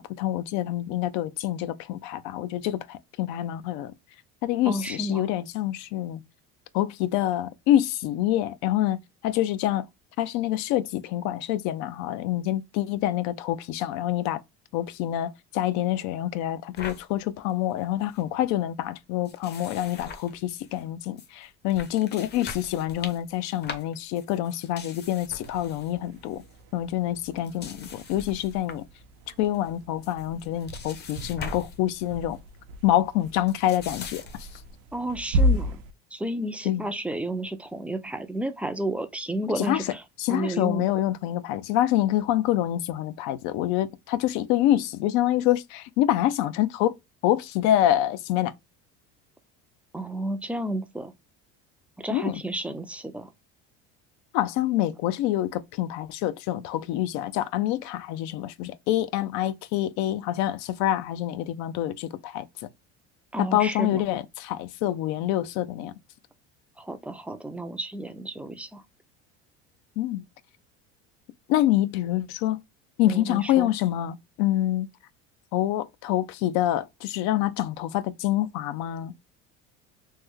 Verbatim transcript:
普通，我记得他们应该都有进这个品牌吧。我觉得这个品品牌还蛮好用的，它的玉哦，洗是有是吗？点像是头皮的玉洗液，然后呢，它就是这样，它是那个设计品管设计也蛮好的，你先滴在那个头皮上，然后你把头皮呢加一点点水，然后给它，它不是搓出泡沫，然后它很快就能打出泡沫，让你把头皮洗干净。然后你这一步预洗洗完之后呢，再上你的那些各种洗发水，就变得起泡容易很多，然后就能洗干净蛮多。尤其是在你吹完头发，然后觉得你头皮是能够呼吸的那种毛孔张开的感觉。哦，是吗？所以你洗发嗯，水用的是同一个牌子，那个牌子我听过，但是洗发水，洗我没有发水我没有用过。用同一个牌子，洗发水你可以换各种你喜欢的牌子，我觉得它就是一个预洗，就相当于说是你把它想成头头皮的洗面奶。哦，这样子，这还嗯，挺神奇的。好像美国这里有一个品牌是有这种头皮浴洗啊，叫阿米卡还是什么？是不是 A M I K A？好像 Sephora 还是哪个地方都有这个牌子。它哦，包是吗？装有点彩色、五颜六色的那样子的。好的，好的，那我去研究一下。嗯，那你比如说，你平嗯，你常会用说。什么？嗯，头头皮的，就是让它长头发的精华吗？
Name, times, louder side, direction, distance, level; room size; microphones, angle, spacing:
voice 1, 0.0-3.9 4.4-6.2 6.7-9.9 10.2-14.4 14.7-26.4 26.7-28.8 29.4-32.4 32.8-34.5 36.6-36.9 39.5-47.0 47.2-48.5 52.1-52.4 54.3-62.5 63.4-65.9 70.0-70.2 71.5-72.6 73.0-74.9 75.5-79.1, left 13 dB, 70° left, 0.5 m, -26 dB
voice 2, 4.7-5.3 34.9-35.8 36.1-40.0 40.3-40.9 49.9-51.1 52.0-53.3 63.3-64.0 66.8-68.8 73.1-73.7, right 1 dB, 5° right, 0.4 m, -31 dB
sound 1, 16.7-17.0 17.5-17.6 17.8-18.2 19.2-20.8 21.2-21.3 21.7-25.9 26.2-26.5 27.2-28.9 29.3-29.7 30.0-31.8 32.1-32.3 33.3-34.7, left 5 dB, 35° left, 0.8 m, -42 dB
sound 2, 25.4-35.9, equal, 80° right, 0.6 m, -33 dB
3.1 x 2.1 x 3.5 m
supercardioid pair, 120°, 30 cm